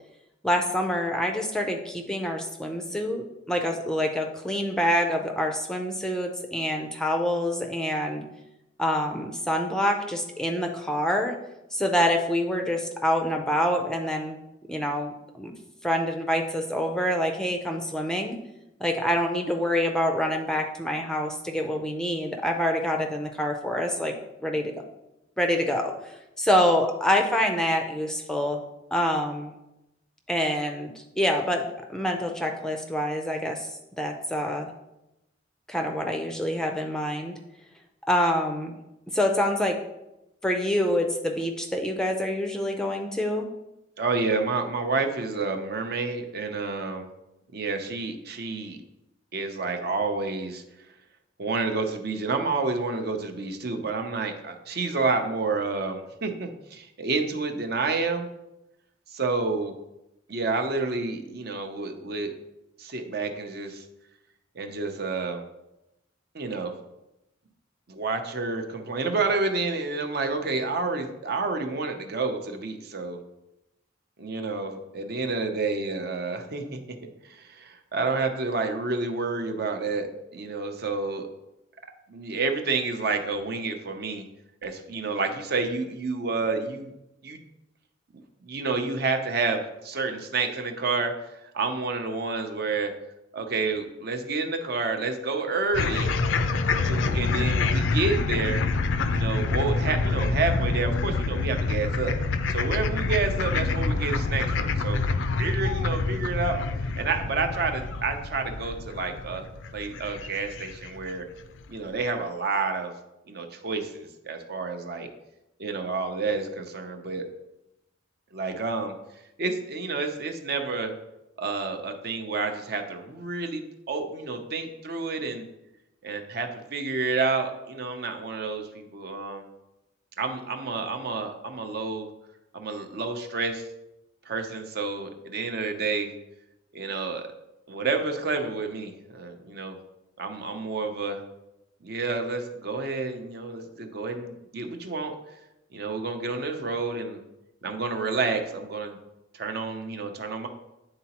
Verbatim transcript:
Last summer, I just started keeping our swimsuit, like a like a clean bag of our swimsuits and towels and um, sunblock just in the car so that if we were just out and about and then, you know, friend invites us over, like, hey, come swimming. Like, I don't need to worry about running back to my house to get what we need. I've already got it in the car for us, like, ready to go, ready to go. So I find that useful. Um, and yeah, but mental checklist wise, I guess that's uh, kind of what I usually have in mind. Um, so it sounds like for you, it's the beach that you guys are usually going to. Oh yeah, my my wife is a mermaid, and um, yeah, she she is like always wanting to go to the beach, and I'm always wanting to go to the beach too. But I'm like, uh, she's a lot more um into it than I am. So yeah, I literally, you know, would would sit back and just and just uh, you know, watch her complain about everything, and I'm like, okay, I already I already wanted to go to the beach, so you know, at the end of the day, uh, I don't have to like really worry about that, you know. So y- everything is like a wing it for me. As you know, like you say, you you uh you you you know you have to have certain snacks in the car. I'm one of the ones where okay, let's get in the car, let's go early, so, and then when we get there, you know, well, ha- you know, halfway there, of course, you know, we have to gas up. So wherever we gas up, that's where we get snacks from. So figure, it- you know, figure it out. And I, but I try to, I try to go to like a place, a gas station where, you know, they have a lot of, you know, choices as far as like, you know, all of that is concerned. But like um, it's you know it's it's never uh, a thing where I just have to really oh you know think through it and and have to figure it out. You know, I'm not one of those people. Um, I'm I'm a I'm a I'm a low I'm a low stress person. So at the end of the day, you know, whatever's clever with me, uh, you know, I'm I'm more of a yeah. Let's go ahead. You know, let's just go ahead and get what you want. You know, we're gonna get on this road and I'm gonna relax. I'm gonna turn on, you know, turn on my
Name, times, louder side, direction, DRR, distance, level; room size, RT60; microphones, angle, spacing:
voice 1, 0.4-8.2 8.8-11.3 11.7-14.4 14.7-15.5 15.8-18.4 18.8-24.1 24.4-24.7 25.4-25.9 26.4-28.6 28.9-29.5 30.3-31.6 31.9-34.7 35.7-37.3 38.1-38.8 39.1-39.8 40.4-43.4, equal, 5° left, 2 dB, 0.4 m, -26 dB
voice 2, 44.0-47.1 47.5-48.8 49.3-50.6 51.4-58.3 59.1-59.7 60.3-62.3 62.8-63.8 64.6-65.4 66.3-66.8 67.9-73.2 74.2-81.3 82.1-84.2 84.6-86.9 87.2-87.4 88.4-91.1 91.5-92.9 93.3-96.1 96.8-98.7 99.1-102.1 102.5-105.0 105.4-106.6 107.0-109.4 109.7-111.3 111.7-112.9 113.3-115.1 115.6-117.2 118.3-118.9 119.4-120.9 121.4-125.5 126.0-129.5 130.2-132.1 132.5-133.6 134.3-136.1 136.7-137.3 137.7-139.8 140.2-141.2 141.8-145.1 145.7-147.2 147.6-149.0 149.3-150.5, right 3 dB, 55° right, 5 dB, 0.6 m, -29 dB
sound 1, 95.7-111.1, left 3 dB, 70° left, 0.4 m, -27 dB
9.6 x 3.9 x 2.9 m, 0.92 s
head